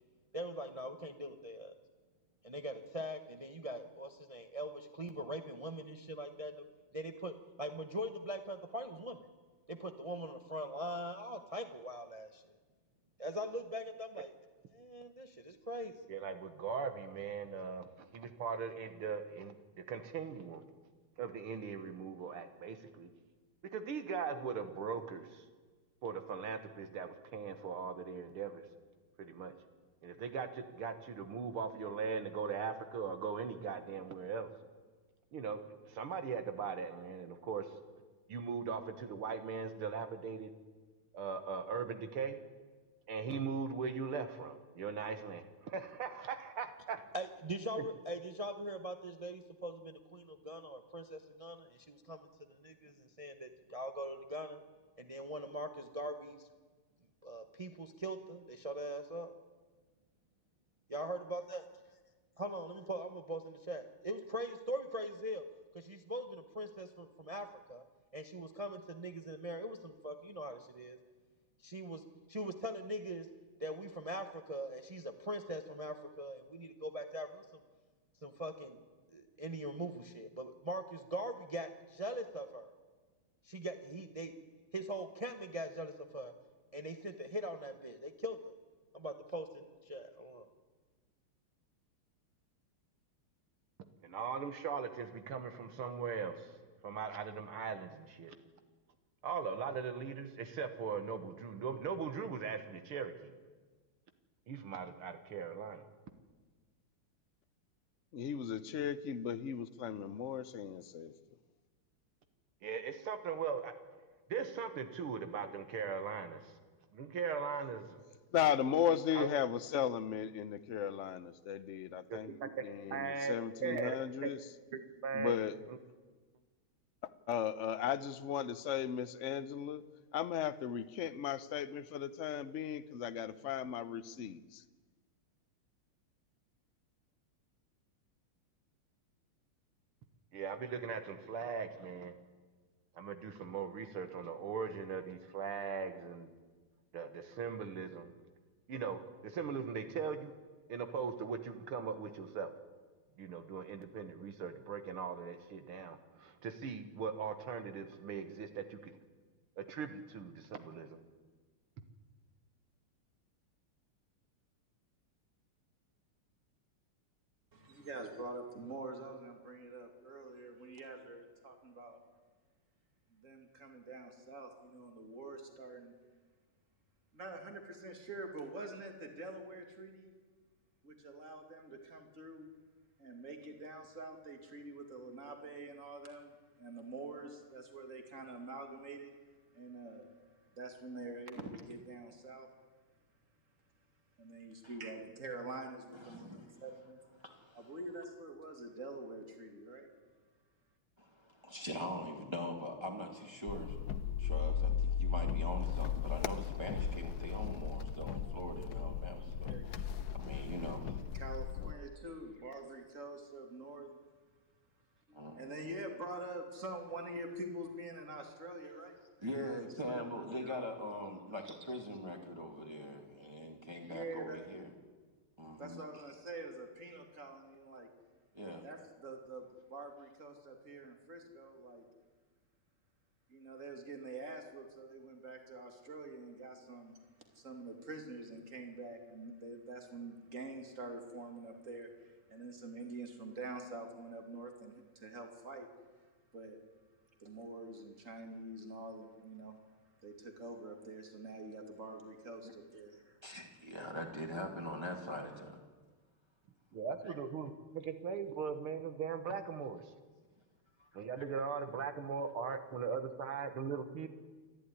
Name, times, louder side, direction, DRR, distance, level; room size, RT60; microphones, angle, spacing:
voice 1, 0.3-1.7 2.4-6.7 6.9-9.3 9.7-12.4 13.2-14.3 14.7-16.0 47.1-54.6 55.0-56.5 57.2-59.3 60.9-61.7 62.4-65.4 65.7-67.8 68.1-71.0 71.6-72.0 72.3-73.3 73.6-77.6 78.2-78.8 79.1-82.7 83.4-84.3 84.7-86.3 86.7-88.5 88.9-90.5, right 1 dB, 60° right, 6 dB, 0.3 m, -42 dB
voice 2, 16.1-20.6 21.2-23.1 23.7-25.4 26.0-28.6 29.2-29.5 30.0-34.5 35.3-35.6 35.9-37.7 38.3-40.5 41.1-42.4 43.1-47.0 47.8-47.9 94.0-96.5 96.8-98.3 99.2-103.3 104.5-105.8 112.6-113.7 114.3-116.5 116.9-118.2 119.1-119.3 122.1-123.4 123.6-124.0 124.2-124.3 124.7-125.3 125.7-125.8 140.3-142.2 143.0-146.3 146.9-148.1 148.7-150.3 150.7-152.5 153.2-158.9 159.6-161.0 256.7-259.8 260.9-264.1, right 6 dB, 75° right, 9 dB, 2.3 m, -40 dB
voice 3, 108.1-111.1 118.3-122.4 122.6-124.4 125.1-125.5 127.3-129.8 130.1-134.6, left 9 dB, 75° left, 13 dB, 0.6 m, -36 dB
voice 4, 167.5-172.0 173.1-175.9 177.1-180.1 180.8-182.5 183.0-189.1 189.5-190.1 190.5-192.5 194.2-197.0 197.5-199.9 209.4-209.7 211.1-213.9 215.1-219.0 219.9-220.6 221.4-221.6 223.9-224.4 225.6-227.9 228.6-231.8 233.3-237.0 237.3-245.7 246.3-246.6 247.2-249.5 250.0-253.2, right 2 dB, 35° right, 5 dB, 2.8 m, -46 dB
voice 5, 196.0-196.6 197.2-197.7 201.0-203.8 204.2-209.5 210.1-211.0 215.1-215.4 219.2-224.7 225.4-225.8 228.3-228.6 253.2-255.6 257.0-257.1 260.8-260.9 261.2-261.3, equal, 10° right, 1 dB, 2.4 m, -43 dB
sound 1, 203.5-211.7, left 8 dB, 60° left, 1.1 m, -36 dB
28.0 x 12.5 x 9.9 m, 1.4 s
omnidirectional pair, 2.4 m